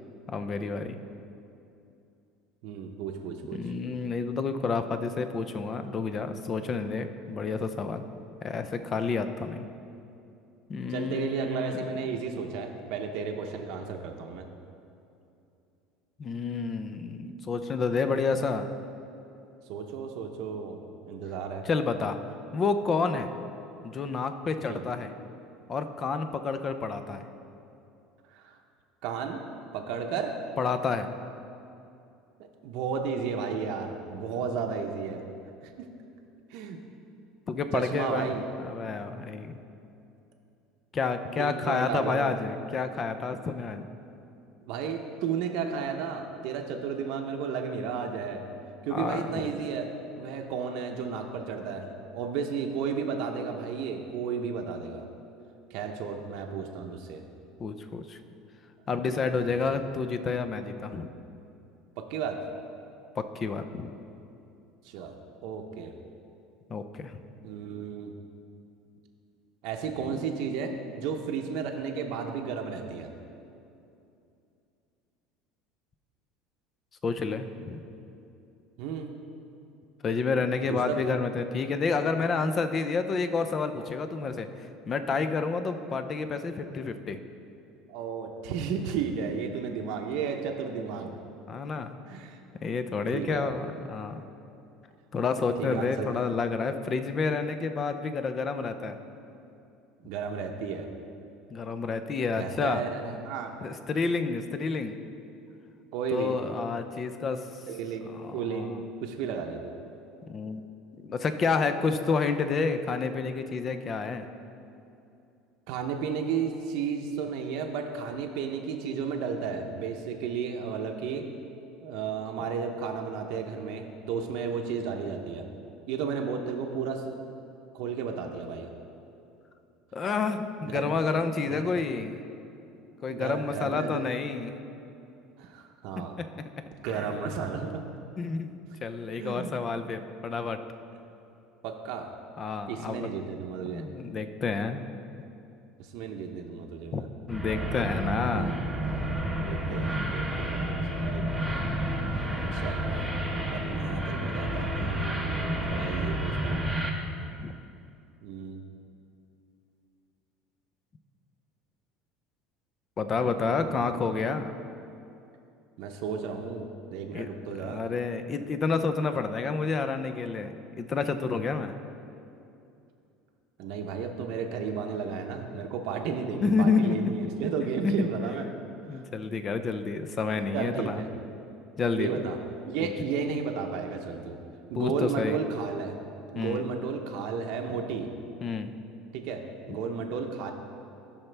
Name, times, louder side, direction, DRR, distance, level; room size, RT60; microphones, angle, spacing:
voice 1, 0.3-1.0 3.5-8.1 8.4-9.7 10.7-11.8 16.2-18.7 21.6-22.2 22.5-23.3 23.8-25.1 25.7-27.3 30.6-31.1 37.5-38.3 38.7-39.6 40.9-43.9 48.9-49.5 57.6-58.2 58.9-61.1 63.2-63.9 66.7-67.2 77.0-77.8 80.0-84.5 84.9-87.2 91.5-92.0 92.6-94.2 95.1-99.0 101.5-102.8 103.6-105.0 106.1-107.5 108.0-108.8 110.3-110.6 111.0-114.3 129.9-132.3 133.0-134.6 136.2-136.3 138.2-140.6 142.4-143.1 143.6-144.8 146.9-148.5 157.4-157.5 163.0-164.5 167.1-167.3 167.6-171.7 176.4-177.1 177.8-178.1 178.9-181.0 181.8-182.1 182.8-182.9 184.8-185.4 186.4-186.6 188.4-188.7, left 4 dB, 30° left, 9 dB, 0.5 m, -29 dB
voice 2, 2.6-3.6 10.9-14.5 19.7-20.8 21.1-21.6 24.7-24.8 28.3-28.6 29.0-29.4 29.7-30.4 32.6-35.2 35.6-35.9 36.5-36.8 37.7-38.4 41.4-42.4 44.7-48.4 48.8-55.1 55.7-57.2 59.3-59.5 59.8-59.9 62.0-62.4 64.8-65.9 67.4-68.1 69.6-73.1 78.8-79.1 80.6-81.0 87.9-91.1 92.1-92.4 92.7-92.8 93.1-93.5 95.6-96.2 100.0-100.9 102.4-103.6 105.9-106.4 107.7-109.7 115.7-121.3 121.8-125.4 125.9-127.2 127.7-128.7 130.6-131.0 131.4-131.7 133.1-134.0 135.4-136.2 136.8-137.8 139.2-139.6 141.6-142.1 142.7-143.8 145.8-147.1 148.3-148.6 149.4-151.6 152.5-156.7 158.2-158.6 163.2-164.0 165.8-166.7 166.9-167.8 173.6-178.6 178.9-179.0 180.5-181.1 181.9-182.4 182.7-184.4 184.7-185.9 186.3-188.1 189.1-190.5, right 6 dB, 65° right, 3 dB, 0.7 m, -33 dB
sound 1, 147.3-156.9, right 1 dB, ahead, 1.0 m, -30 dB
15.0 x 5.7 x 3.4 m, 2.7 s
cardioid pair, 140°, 0 cm